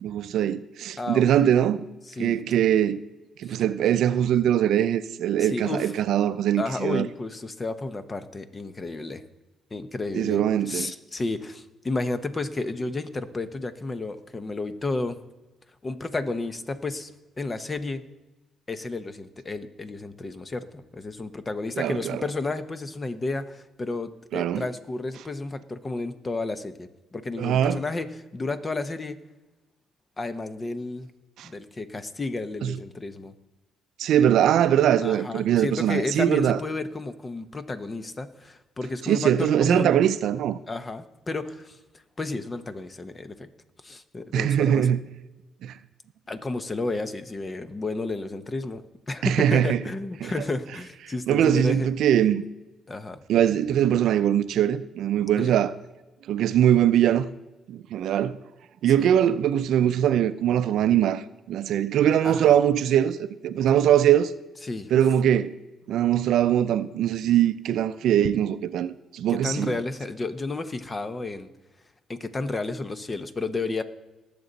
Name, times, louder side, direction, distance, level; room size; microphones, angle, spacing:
voice 1, 0.0-1.8 2.2-3.0 3.4-7.1 10.2-10.9 21.8-22.2 24.3-24.6 27.4-27.8 31.4-31.5 32.6-32.7 34.0-36.6 39.1-40.6 44.3-45.0 45.6-45.7 49.2-49.8 50.2-50.3 51.3-52.4 53.3-55.7 56.3-57.2 57.7-58.4 58.8-63.2 63.4-64.3 64.9-65.5 65.9-69.8, right 10 dB, 75° right, 0.5 m, -22 dB
voice 2, 1.0-1.5 2.1-2.4 3.5-3.6 5.4-5.9 6.6-9.2 9.7-15.2 15.8-17.1 17.4-18.0 18.7-29.2 30.2-31.1 31.4-33.3 35.0-39.9 40.7-41.8 42.2-43.5 43.8-44.9 46.3-51.9 52.9-53.2 55.4-55.5 59.0-59.1 62.2-62.5 64.6-64.9 69.3-71.5 72.1-73.8, left 3 dB, 25° left, 0.9 m, -32 dB
20.0 x 6.8 x 4.0 m
cardioid pair, 90°, 0 cm